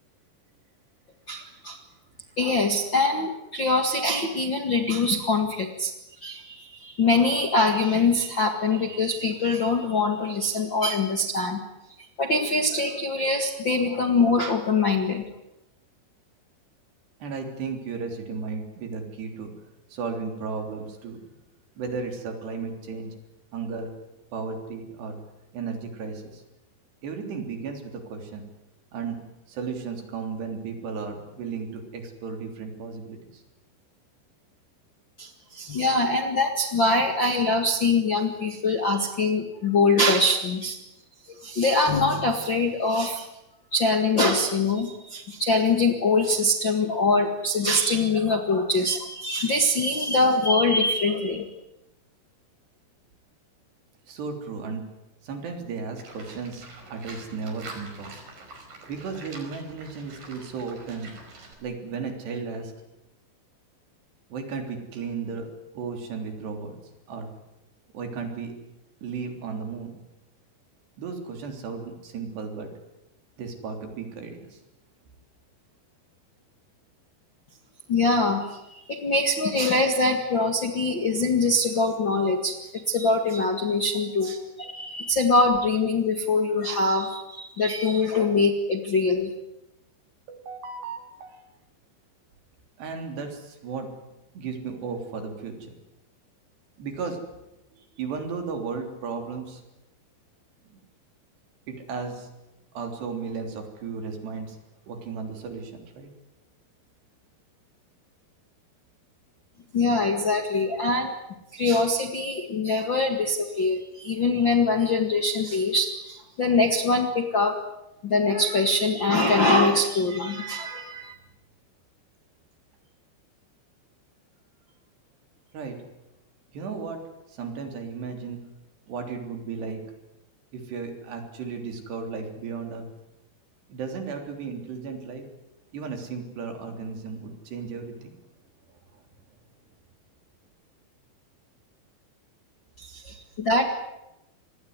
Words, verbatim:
Yes, and curiosity even reduce conflicts. Many arguments happen because people don't want to listen or understand. But if we stay curious, they become more open minded. And I think curiosity might be the key to solving problems too, whether it's a climate change, hunger, poverty, or energy crisis. Everything begins with a question, and solutions come when people are willing to explore different possibilities. Yeah, and that's why I love seeing young people asking bold questions. They are not afraid of challenges, you know, challenging old system or suggesting new approaches. They see the world differently. So true, and sometimes they ask questions adults never think of because their imagination is still so open. Like when a child asks, why can't we clean the ocean with robots? Or why can't we live on the moon? Those questions sound simple, but they spark a big ideas. Yeah, it makes me realize that curiosity isn't just about knowledge, it's about imagination too. It's about dreaming before you have the tool to make it real. And that's what gives me hope for the future. Because even though the world problems, it has also millions of curious minds working on the solutions, right? Yeah, exactly. And curiosity never disappears. Even when one generation leaves, the next one pick up the next question and continue exploring. Right. You know what? Sometimes I imagine what it would be like if you actually discovered life beyond Earth. It doesn't have to be intelligent life, even a simpler organism would change everything. That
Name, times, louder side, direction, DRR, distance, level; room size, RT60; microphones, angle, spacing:
voice 1, 1.3-1.8 2.4-5.9 6.2-11.6 12.2-15.2 35.2-40.8 41.3-43.3 43.7-51.5 77.9-82.5 82.9-89.3 109.7-111.1 111.5-117.6 118.0-121.1 142.8-143.6, left 2 dB, 45° left, 4 dB, 1.7 m, -23 dB
voice 2, 17.2-19.5 19.9-21.2 21.8-23.2 23.5-23.9 24.3-25.2 25.5-26.4 27.0-28.4 28.9-33.4 54.1-54.9 55.2-58.1 58.9-61.1 61.6-62.7 64.3-65.5 65.8-66.8 67.1-67.3 67.9-68.6 69.0-70.0 71.0-72.7 73.4-74.6 83.5-83.6 84.2-84.4 90.3-91.4 92.8-93.9 94.4-95.8 96.8-97.2 97.8-99.6 100.7-100.8 101.7-102.3 102.8-104.6 104.9-106.1 125.5-125.8 126.5-127.0 127.3-128.4 128.9-129.8 130.5-132.9 133.7-135.2 135.7-138.2, right 5 dB, 70° right, 5 dB, 5.5 m, -34 dB
Livestock farm animals working animals, 56.0-61.5, right 3 dB, 50° right, 6.7 m, -45 dB
26.0 x 21.0 x 9.6 m, 0.93 s
omnidirectional pair, 5.1 m